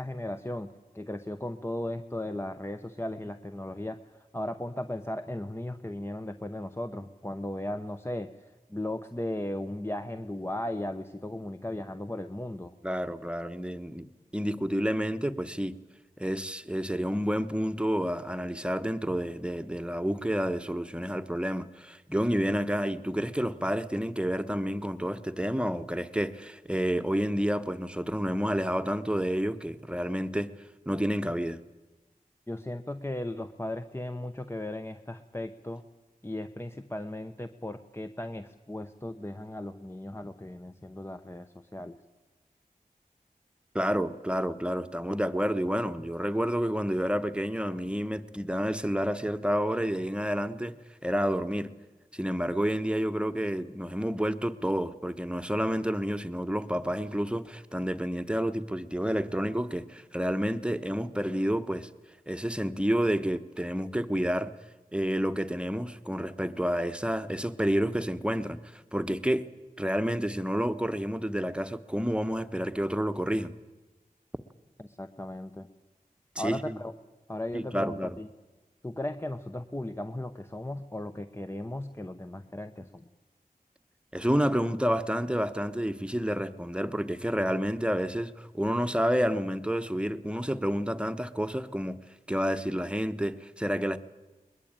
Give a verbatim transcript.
generación que creció con todo esto de las redes sociales y las tecnologías, ahora ponte a pensar en los niños que vinieron después de nosotros, cuando vean, no sé, blogs de un viaje en Dubái, a Luisito Comunica viajando por el mundo. Claro, claro, indi- indiscutiblemente, pues sí, es, eh, sería un buen punto a analizar dentro de, de- de la búsqueda de soluciones al problema. John, y bien acá, ¿y tú crees que los padres tienen que ver también con todo este tema o crees que eh, hoy en día pues nosotros nos hemos alejado tanto de ellos que realmente no tienen cabida? Yo siento que los padres tienen mucho que ver en este aspecto y es principalmente por qué tan expuestos dejan a los niños a lo que vienen siendo las redes sociales. Claro, claro, claro, estamos de acuerdo. Y bueno, yo recuerdo que cuando yo era pequeño a mí me quitaban el celular a cierta hora y de ahí en adelante era a dormir. Sin embargo, hoy en día yo creo que nos hemos vuelto todos, porque no es solamente los niños, sino los papás incluso tan dependientes de los dispositivos electrónicos que realmente hemos perdido pues ese sentido de que tenemos que cuidar eh, lo que tenemos con respecto a esa- esos peligros que se encuentran. Porque es que realmente si no lo corregimos desde la casa, ¿cómo vamos a esperar que otros lo corrijan? Exactamente. Sí, Ahora te sí, pregu- ahora yo sí, te claro, pregunto a claro. ti, ¿tú crees que nosotros publicamos lo que somos o lo que queremos que los demás crean que somos? Eso es una pregunta bastante, bastante difícil de responder porque es que realmente a veces uno no sabe al momento de subir, uno se pregunta tantas cosas como ¿qué va a decir la gente? ¿Será que la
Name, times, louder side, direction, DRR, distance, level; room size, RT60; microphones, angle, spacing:
voice 1, 0.0-4.0 4.3-12.7 32.5-35.8 36.2-42.0 74.8-75.7 76.4-76.9 77.3-78.3 78.8-83.1, left 1 dB, 15° left, 8 dB, 0.9 m, -36 dB
voice 2, 12.8-14.1 14.3-15.7 16.2-30.5 30.9-31.6 43.7-50.8 51.0-51.7 52.1-61.9 62.3-64.5 64.9-69.4 69.8-73.5 76.3-76.8 77.5-78.2 84.1-92.0 92.3-94.0, equal, 5° right, 10 dB, 1.2 m, -29 dB
21.0 x 21.0 x 8.9 m, 1.1 s
wide cardioid pair, 50°, 15 cm